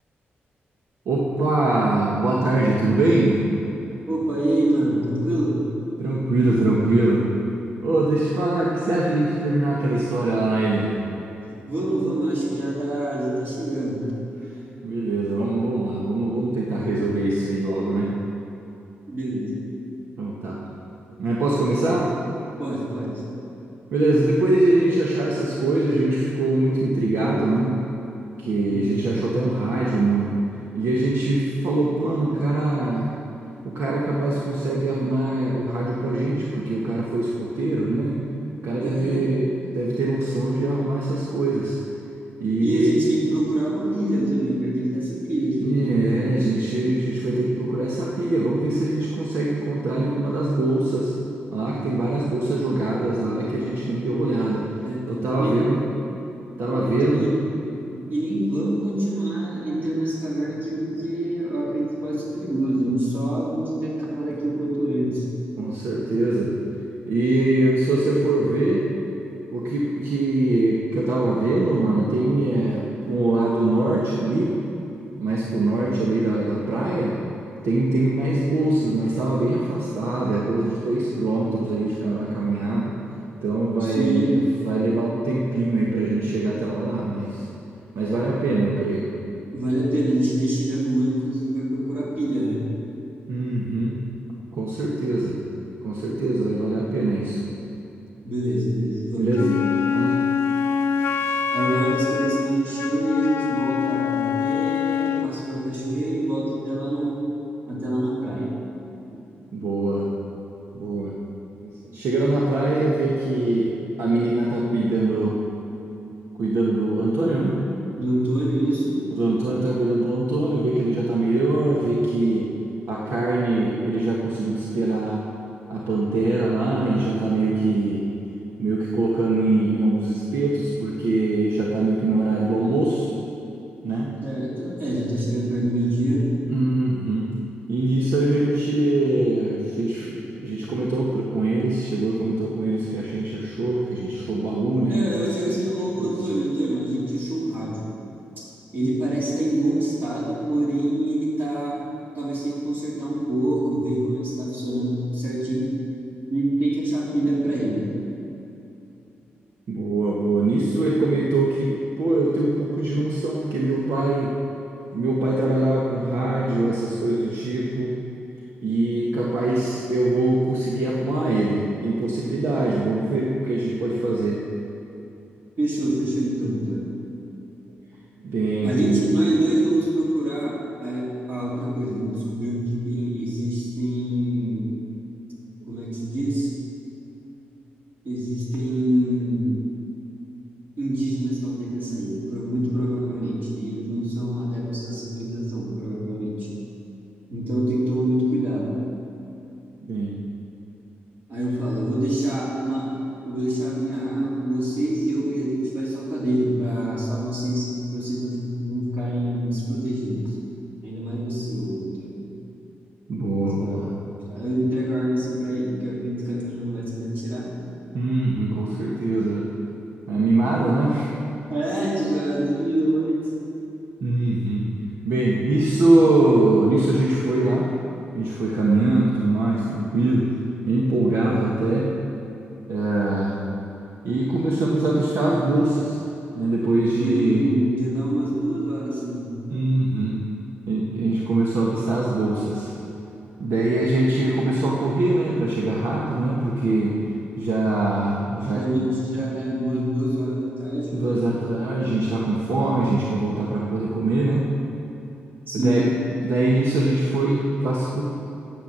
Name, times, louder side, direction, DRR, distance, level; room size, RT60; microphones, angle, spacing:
voice 1, 1.0-3.4 6.0-7.3 7.8-10.9 14.8-18.1 20.2-20.6 21.2-22.1 23.9-27.8 28.4-30.4 30.7-33.1 33.6-38.2 38.6-41.8 42.4-42.9 45.6-51.1 51.5-54.6 55.1-55.8 56.6-57.3 65.6-66.6 67.0-68.9 69.5-74.5 75.1-77.1 77.6-83.0 83.4-87.4 87.9-89.1 93.3-94.0 94.5-95.4 95.8-97.4 99.2-99.5 99.9-100.2 109.1-109.2 109.5-110.1 110.7-111.1 111.6-113.7 114.0-115.4 116.4-117.6 119.1-122.5 122.9-125.2 125.7-128.0 128.6-133.1 133.8-134.2 136.5-137.3 137.7-145.0 146.0-146.1 159.7-164.3 164.9-167.9 168.6-174.4 178.2-179.0 185.6-185.7 199.8-200.2 213.1-213.9 217.9-219.5 220.1-221.1 224.0-224.7 225.0-227.7 228.1-230.3 230.7-231.9 232.7-233.4 234.0-236.0 236.3-237.4 239.5-240.2 240.7-242.7 243.4-247.0 247.4-248.6 250.9-254.5 255.5-255.9 256.2-258.0, right 2 dB, 70° right, -4 dB, 1.3 m, -23 dB
voice 2, 4.1-5.6 11.7-14.0 19.1-19.5 22.6-23.2 28.7-29.0 38.8-39.4 42.5-46.3 54.8-55.0 55.3-55.6 56.7-57.5 57.9-65.3 83.8-84.4 89.5-92.6 98.2-99.6 101.5-107.2 107.7-108.5 117.7-119.0 134.2-136.3 144.9-147.9 148.4-148.5 148.7-151.8 152.1-155.7 156.3-157.9 175.6-176.9 178.6-180.6 180.8-184.8 185.7-186.5 188.0-189.6 190.8-196.5 197.3-198.8 201.3-202.9 203.2-210.4 210.8-212.2 213.4-213.8 214.1-217.6 221.5-223.2 237.0-239.2 248.5-251.0 255.5-255.9, right 1 dB, 45° right, -5 dB, 3.2 m, -25 dB
Wind instrument woodwind instrument, 99.3-105.4, left 7 dB, 75° left, 0.5 m, -24 dB
9.2 x 8.4 x 7.4 m, 2.8 s
cardioid pair, 125°, 4 cm